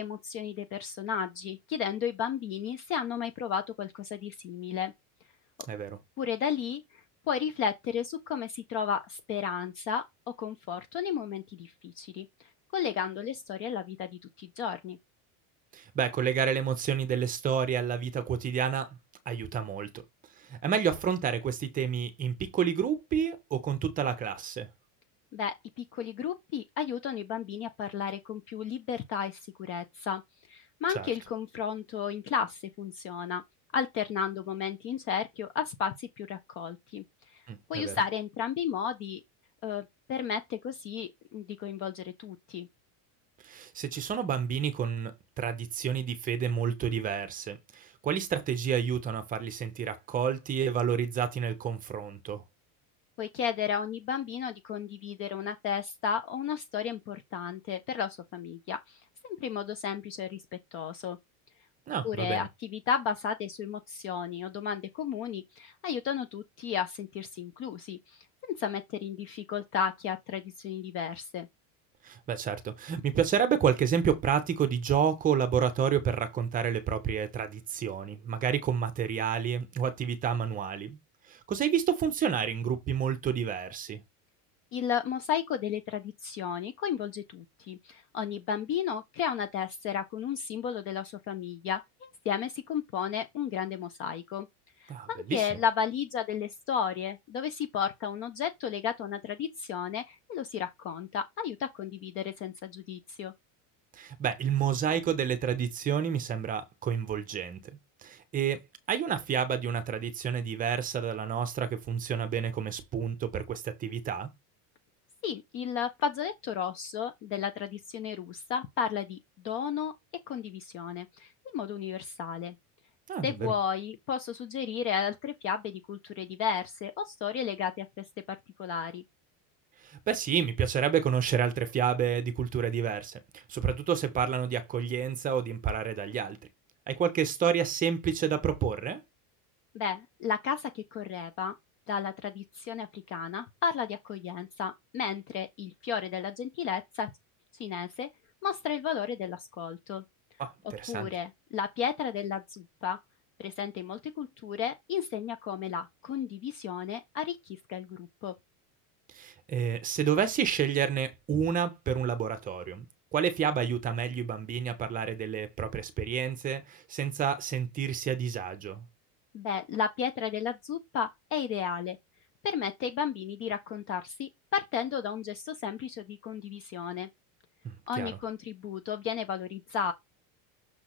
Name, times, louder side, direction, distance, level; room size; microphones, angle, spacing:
voice 1, 0.0-4.9 6.2-6.8 7.3-10.0 10.4-12.3 12.7-14.1 14.4-15.0 25.3-30.2 30.5-33.4 33.7-37.0 37.7-39.2 39.6-42.7 53.2-61.2 62.0-71.5 84.7-94.5 94.8-103.3 115.2-119.2 119.4-119.9 120.3-122.5 123.2-128.0 128.6-129.0 139.7-141.5 141.9-147.1 147.6-148.1 148.4-150.0 150.9-153.0 153.4-158.3 169.3-172.0 172.4-177.1 177.9-179.9, left 8 dB, 30° left, 0.4 m, -33 dB
voice 2, 5.7-6.0 15.7-18.9 19.3-19.9 20.4-24.7 31.0-31.1 37.5-38.0 43.4-45.1 45.4-52.4 61.9-62.5 72.0-81.0 81.3-84.0 94.9-95.6 104.0-107.6 108.0-108.6 108.9-114.3 123.1-123.3 129.8-136.4 136.9-139.0 150.4-151.1 159.1-162.9 163.1-168.8 177.6-178.2, right 8 dB, 20° right, 0.7 m, -30 dB
6.4 x 6.0 x 3.0 m
cardioid pair, 170°, 45 cm